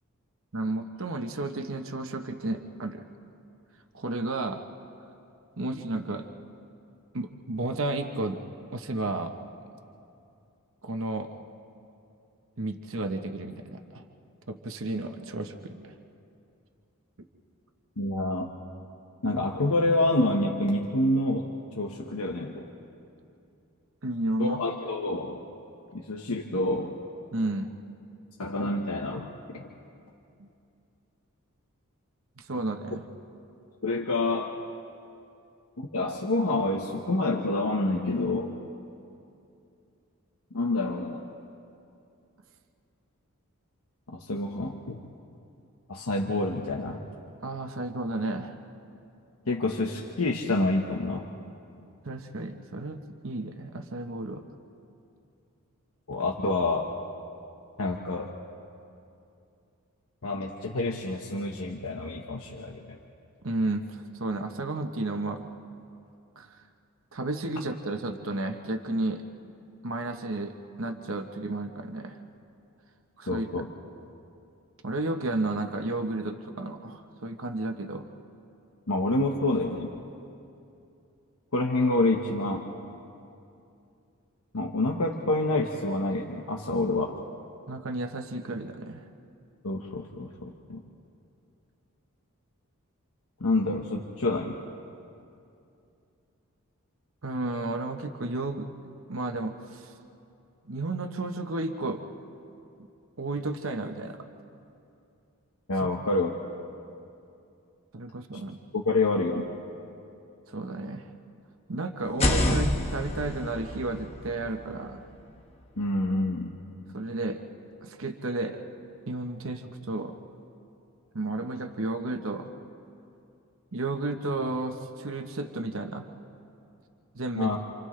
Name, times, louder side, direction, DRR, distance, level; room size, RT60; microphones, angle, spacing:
voice 1, 0.5-3.1 3.9-4.6 5.6-6.3 7.1-8.4 8.7-9.3 10.8-11.3 12.6-14.0 14.5-15.9 24.0-24.6 27.3-27.7 30.4-30.5 32.4-33.0 47.4-48.6 52.0-54.4 63.4-65.5 66.4-66.6 67.1-69.2 69.8-72.2 73.2-73.5 74.8-78.1 87.7-89.1 97.2-98.7 99.1-99.9 100.6-102.0 103.2-104.2 105.8-105.9 107.9-108.6 110.5-111.1 111.7-115.1 116.9-117.4 117.8-118.6 119.1-120.1 121.1-122.5 123.7-126.1 127.1-127.5, right 2 dB, 60° right, 5 dB, 1.0 m, -32 dB
voice 2, 18.0-18.5 19.2-21.5 21.8-22.7 24.4-25.4 25.9-27.0 28.4-29.7 33.8-34.6 35.8-38.5 40.5-41.3 44.1-45.0 45.9-47.0 49.5-51.3 56.1-56.9 57.8-58.4 60.2-63.0 73.3-73.7 78.9-79.9 81.5-82.6 84.5-87.2 89.6-90.8 93.4-94.6 105.7-106.3 108.8-109.5 115.8-116.5 127.4-127.6, left 2 dB, 80° left, 0 dB, 1.3 m, -27 dB
sound 1, 112.0-115.9, left 1 dB, 30° left, 1.3 m, -29 dB
28.5 x 28.5 x 3.3 m, 2.6 s
head